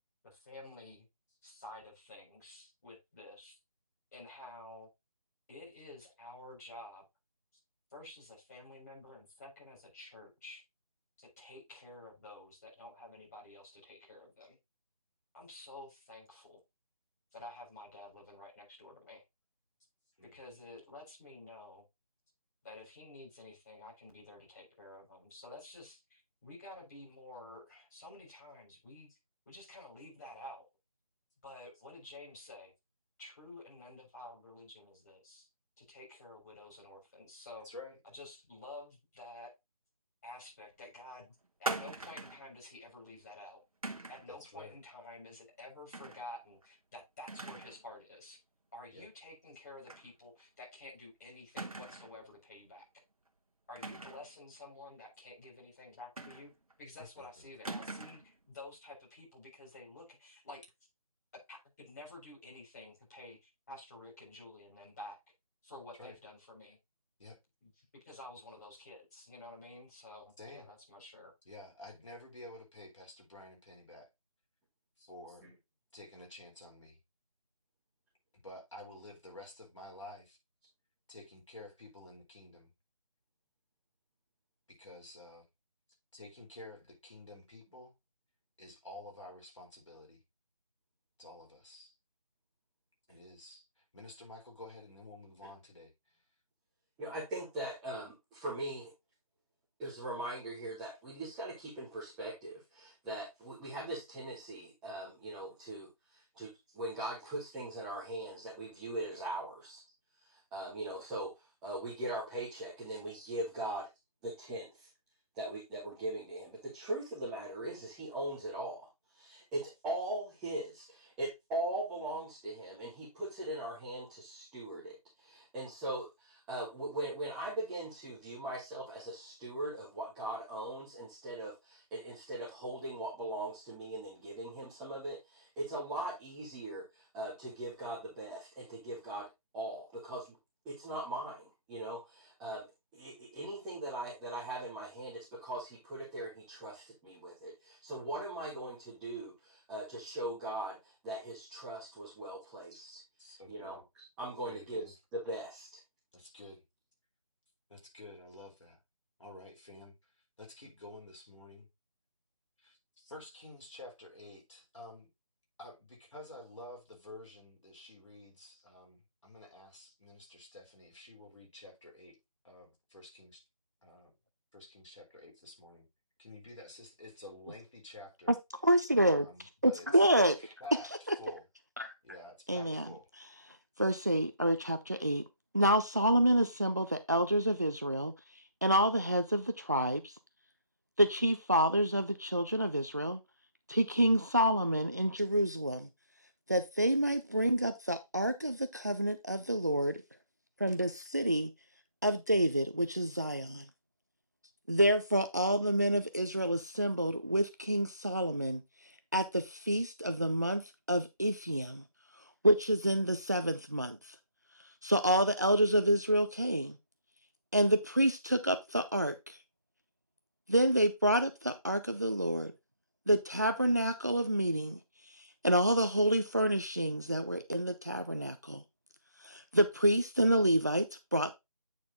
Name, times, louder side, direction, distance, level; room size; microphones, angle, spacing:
voice 1, 0.2-1.1 1.4-3.6 4.1-4.9 5.5-7.0 7.9-10.6 11.2-14.6 15.3-16.6 17.3-19.2 20.2-21.8 22.6-29.2 29.5-30.6 31.4-32.7 33.2-35.5 35.8-37.7 38.1-39.5 40.2-41.3 41.6-43.6 43.9-48.4 48.7-52.8 53.7-56.5 56.8-60.6 61.5-65.2 65.6-66.8 67.6-67.7 68.0-71.3, left 2 dB, 25° left, 4.3 m, -51 dB
voice 2, 37.6-38.0 44.4-44.8 48.9-49.1 57.2-57.4 66.0-66.2 67.2-67.4 70.4-70.7 71.5-74.1 75.0-75.5 75.9-77.0 78.4-80.4 81.1-82.7 84.7-85.4 86.1-87.9 88.6-90.2 91.2-91.9 93.1-93.6 93.9-95.9 112.9-113.0 153.2-153.8 154.5-154.9 156.1-156.6 157.7-158.8 159.2-159.9 160.4-161.7 162.6-165.1 165.6-172.2 172.4-173.4 173.8-174.1 174.5-175.8 176.2-178.3 179.0-180.1 180.4-180.9 181.2-181.4 182.0-183.1, left 2 dB, 55° left, 3.8 m, -51 dB
sound 1, 41.7-42.5 43.8-44.3 45.9-46.2 46.6-46.7 47.3-47.8 48.1-48.2 49.9-50.1 50.4-50.5 51.6-52.2 53.8-54.3 56.2-56.7 57.6-58.3, right 2 dB, 70° right, 1.4 m, -41 dB
voice 3, 97.0-98.9 99.8-109.8 110.3-111.3 111.6-113.9 114.2-114.9 115.3-118.9 119.1-139.2 139.5-140.4 140.6-142.7 142.9-155.8, right 1 dB, 5° right, 0.9 m, -40 dB
voice 4, 178.6-179.3 179.6-180.4 181.1-181.2 181.8-181.9 182.5-182.9 183.8-185.2 185.5-188.1 188.6-190.1 191.0-193.2 193.7-195.9 196.5-200.0 200.6-201.5 202.0-203.7 204.7-208.6 209.1-211.8 212.4-214.2 214.8-216.8 217.5-219.4 220.5-222.5 223.1-224.8 225.2-228.6 229.2-231.3, right 1 dB, 30° right, 0.4 m, -28 dB
8.7 x 4.2 x 3.9 m
figure-of-eight pair, 160°, 19 cm